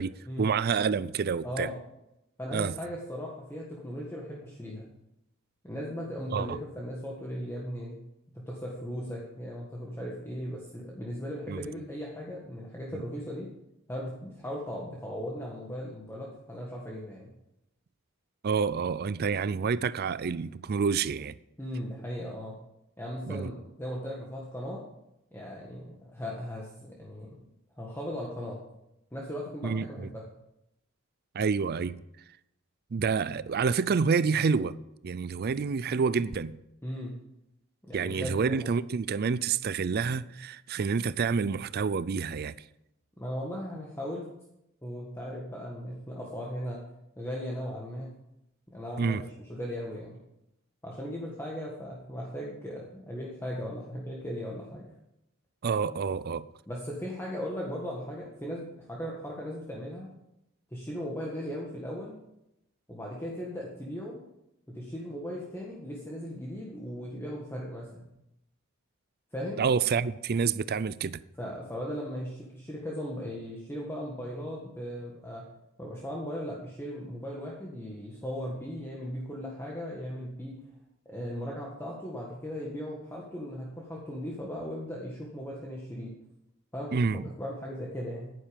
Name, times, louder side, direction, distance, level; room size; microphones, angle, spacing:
voice 1, 0.0-1.7 2.5-2.7 6.3-6.6 11.5-11.6 12.9-13.0 18.4-21.4 23.3-23.5 29.6-30.1 31.3-32.0 32.9-34.7 35.0-36.6 37.9-42.5 49.0-49.2 55.6-56.4 69.6-71.2 86.9-87.3, right 5 dB, 45° right, 0.4 m, -28 dB
voice 2, 1.4-1.8 2.4-4.9 5.6-8.0 8.4-13.5 13.9-17.3 21.6-22.6 23.0-24.8 25.3-27.4 27.8-28.6 29.1-30.3 36.8-37.2 37.9-38.7 43.2-44.3 44.8-46.8 47.2-48.1 48.7-49.2 49.5-50.2 50.8-54.8 56.7-60.1 60.7-62.2 62.9-64.2 64.7-68.1 69.3-69.6 71.4-75.5 75.8-80.5 81.1-86.1 86.7-87.0 87.4-88.3, equal, 10° left, 1.6 m, -37 dB
10.0 x 10.0 x 5.2 m
head